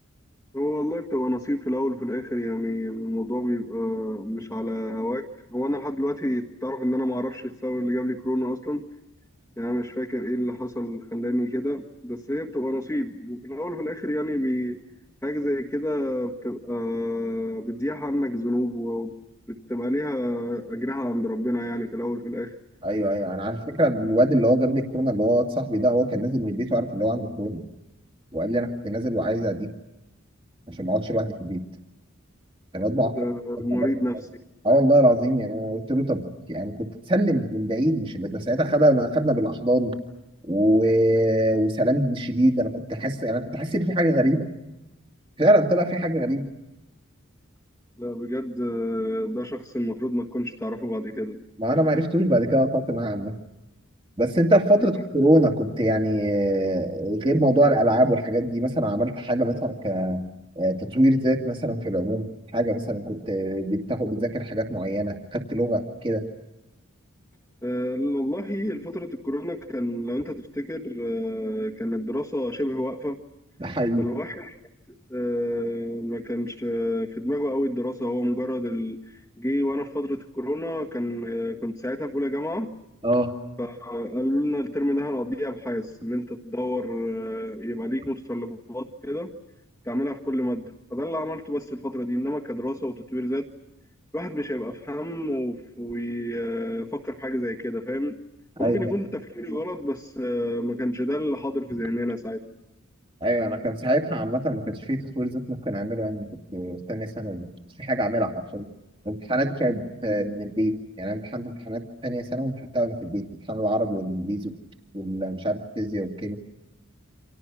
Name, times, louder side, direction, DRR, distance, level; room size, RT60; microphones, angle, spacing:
voice 1, 0.5-8.9 9.6-14.8 15.2-19.1 19.5-22.5 33.0-34.2 48.0-51.4 54.8-54.9 67.6-73.2 74.0-74.6 75.1-82.7 83.6-89.3 89.8-93.5 94.1-98.2 98.6-99.1 99.3-102.4, equal, 10° left, -3 dB, 1.6 m, -29 dB
voice 2, 22.8-27.6 28.3-29.7 30.7-31.6 32.7-33.1 33.7-33.9 34.6-36.2 36.5-40.0 40.4-44.5 45.4-46.4 51.6-53.3 54.2-60.2 60.6-62.3 62.5-66.2 73.6-74.1 83.0-83.3 98.6-98.9 103.2-106.3 106.5-107.5 107.8-108.7 109.0-114.5 114.9-116.4, right 1 dB, 25° right, 3 dB, 2.4 m, -23 dB
30.0 x 26.5 x 6.2 m, 0.95 s
head